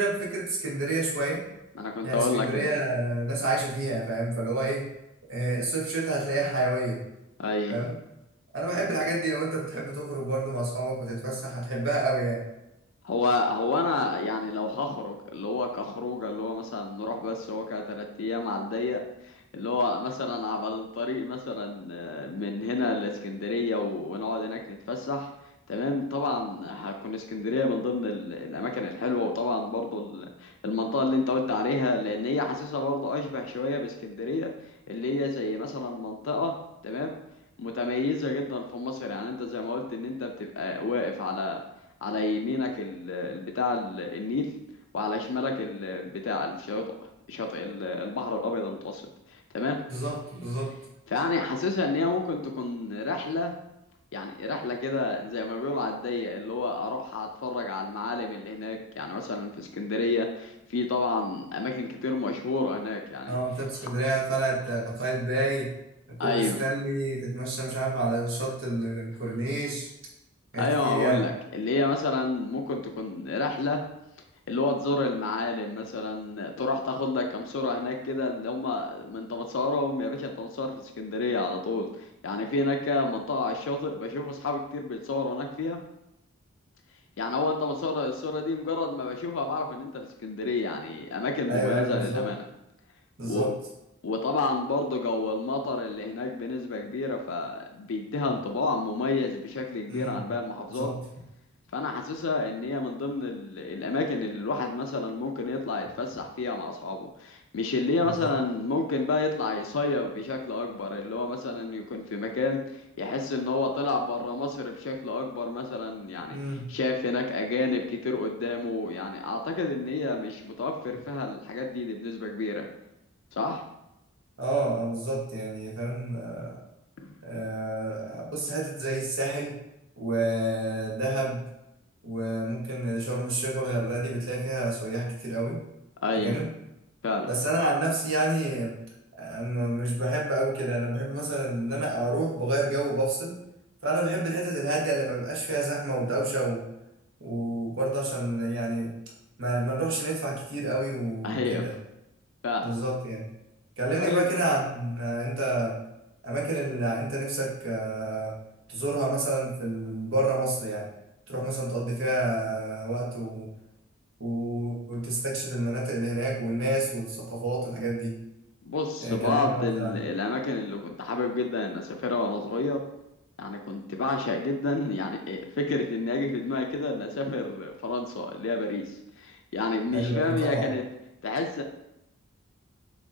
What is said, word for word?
فكره اسكندريه شويه. انا كنت يعني اقول لك اسكندريه ناس عايشه فيها فاهم، فاللي هو ايه آه، صيف شتاء هتلاقيها حيويه ايوه. فاهم. انا بحب الحاجات دي، لو انت بتحب تخرج برضه مع اصحابك وتتفسح هتحبها قوي يعني. هو هو انا يعني لو هخرج اللي هو كخروجه اللي هو مثلا نروح بس هو كتلات ايام على الضيق، اللي هو مثلا على الطريق مثلا آه، من هنا لاسكندريه و- ونقعد هناك نتفسح. تمام طبعا هتكون اسكندريه من ضمن ال- الاماكن الحلوه، وطبعا برضو ال- المنطقه اللي انت قلت عليها لان هي حاسسها برضو اشبه شويه باسكندريه، اللي هي زي مثلا منطقه تمام متميزه جدا في مصر. يعني انت زي ما قلت ان انت بتبقى واقف على على يمينك ال- البتاع ال- النيل، وعلى شمالك ال- بتاع الشاطئ، شاطئ ال- البحر الابيض المتوسط. تمام. بالظبط بالظبط. فيعني حاسسها ان هي ممكن تكون رحله، يعني رحله كده زي ما بيقولوا على الضيق، اللي هو اروح اتفرج على المعالم اللي هناك. يعني مثلا في اسكندريه في طبعا اماكن كتير مشهوره هناك يعني. اه، مكتبة اسكندرية طلعت قطايف باي، كوبري ايوه ستانلي، تتمشى مش عارف على شط الكورنيش، حاجات ايوه كتير اقول لك يعني. اللي هي مثلا ممكن تكون رحله اللي هو تزور المعالم، مثلا تروح تاخد لك كام صورة هناك كده اللي هما من انت بتصورهم يا باشا انت بتصور في اسكندرية على طول. يعني في هناك منطقة على الشاطئ بشوف اصحابي كتير بيتصوروا هناك فيها. يعني هو انت بتصور الصورة دي مجرد ما بشوفها بعرف ان انت في اسكندرية، يعني اماكن ايوه ايوه مميزة بالظبط للأمانة. و... بالظبط. وطبعا برضه جو المطر اللي هناك بنسبة كبيرة فبيديها انطباع مميز بشكل كبير عن باقي امم المحافظات. بالظبط. فانا حاسسها ان هي من ضمن ال- الاماكن اللي الواحد مثلا ممكن يطلع يتفسح فيها مع اصحابه، مش اللي هي مثلا بالظبط. ممكن بقى يطلع يصيف بشكل اكبر، اللي هو مثلا يكون في مكان يحس ان هو طلع بره مصر بشكل اكبر مثلا، يعني امم شاف هناك اجانب كتير قدامه. يعني اعتقد ان هي مش متوفر فيها الحاجات دي بنسبة كبيرة، صح؟ اه بالظبط يعني فاهم. آه، بص حتت زي الساحل ودهب وممكن شرم الشيخ والغردقة دي بتلاقي فيها سياح كتير قوي ايوه أجانب. بس فعلا. أنا عن نفسي يعني أنا مش بحب أوي كده. أنا بحب مثلا إن أنا أروح بغير جو وبفصل. فأنا بحب الحتت الهادية اللي مبيبقاش فيها زحمة ودوشة و... وبرضه عشان يعني ما ما نروحش ندفع كتير قوي ايوه وكده. فعلا. بالظبط يعني. كلمني بقى طيب. كده عن أنت أماكن اللي أنت نفسك آه، تزورها مثلا في بره مصر يعني، تروح مثلا تقضي فيها وقت و... و... وتستكشف المناطق اللي هناك والناس والثقافات والحاجات دي. بص يعني كلمني بعض أكتر ال- عنها. الأماكن اللي كنت حابب جدا إن أسافرها وأنا صغير، يعني كنت بعشق جدا يعني فكرة إن أجي في دماغي كده إن أسافر فرنسا اللي هي باريس. يعني مش أيوه فاهم أكيد هي طبعا. كانت تحس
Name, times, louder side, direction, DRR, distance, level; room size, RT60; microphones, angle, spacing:
voice 1, 0.0-1.4 2.0-4.8 5.3-7.0 7.7-7.9 8.5-12.4 49.9-50.7 63.3-65.7 66.2-69.9 70.5-71.2 91.5-92.2 93.2-93.5 99.9-100.2 100.8-101.0 108.2-108.3 116.3-116.6 124.4-126.6 127.2-129.5 130.0-131.4 132.0-135.6 136.1-136.5 137.3-138.7 139.2-143.3 143.8-146.6 147.2-148.9 149.4-151.7 152.6-153.2 153.8-155.7 156.2-158.3 158.7-160.8 161.3-163.5 164.2-168.1 169.0-169.9 179.9-180.6, right 2 dB, 70° right, -3 dB, 1.3 m, -29 dB
voice 2, 1.7-2.7 7.4-7.8 13.0-25.3 25.7-34.5 34.9-36.6 36.8-37.1 37.6-41.6 42.0-44.5 44.9-46.8 47.3-49.0 49.3-49.8 51.1-53.5 54.1-63.4 66.2-66.6 70.6-73.8 74.5-85.8 87.2-92.4 93.3-93.5 94.0-100.9 101.7-122.7 123.3-123.6 127.0-127.2 136.0-136.4 137.0-137.3 151.2-151.7 152.4-152.7 154.0-154.3 168.6-172.8 173.4-180.8 181.2-181.6, left 3 dB, 70° left, 3 dB, 0.4 m, -30 dB
6.2 x 3.1 x 2.7 m, 0.85 s
head